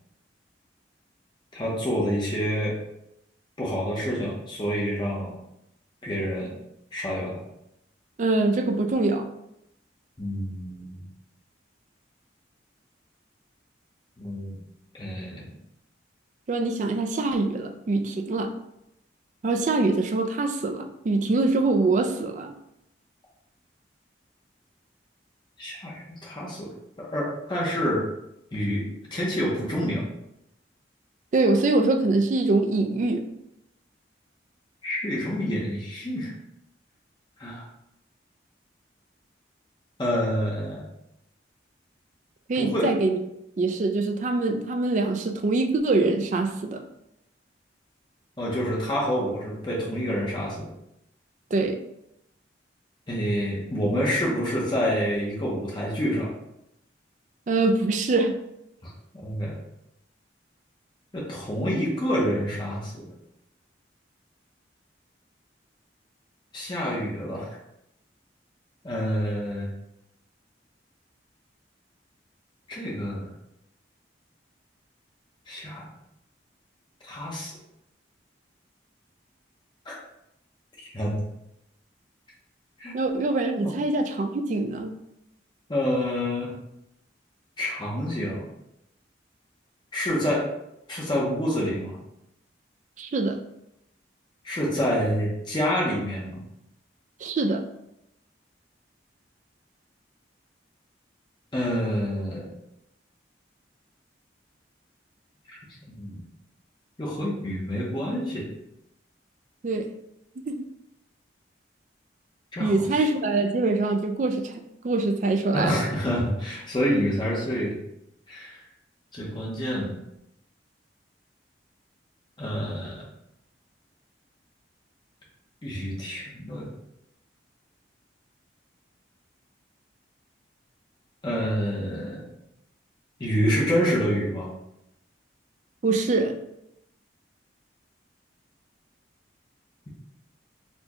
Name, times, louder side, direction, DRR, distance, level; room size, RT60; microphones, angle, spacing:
voice 1, 1.5-2.7 3.6-5.3 6.0-6.5 6.9-7.3 10.2-11.0 14.2-14.6 14.9-15.5 25.6-26.7 27.0-28.0 28.5-28.8 29.1-30.0 34.8-36.3 37.4-37.6 40.0-40.9 42.5-42.9 48.4-50.7 53.1-56.3 58.8-59.6 61.1-63.1 66.5-67.6 68.8-69.7 72.7-73.3 75.5-75.9 77.0-77.6 79.8-80.0 80.8-81.2 82.8-82.9 83.6-83.7 85.7-86.5 87.6-88.5 89.9-90.4 90.9-92.0 94.4-96.4 101.5-102.5 105.5-105.6 106.0-106.2 107.0-108.5 112.5-113.1 115.5-117.8 118.3-118.6 119.1-119.9 122.4-123.0 125.6-126.7 131.2-132.3 133.2-134.5, equal, 25° left, -4 dB, 0.7 m, -28 dB
voice 2, 8.2-9.3 16.5-18.5 19.4-22.5 31.3-33.2 42.5-43.2 43.6-46.8 51.5-51.8 57.5-58.4 82.9-84.9 93.0-93.4 97.2-97.6 109.6-109.9 110.5-110.6 112.6-114.5 114.8-115.7 135.8-136.4, right 3 dB, 40° right, 5 dB, 0.3 m, -24 dB
4.2 x 2.2 x 2.9 m, 0.82 s
head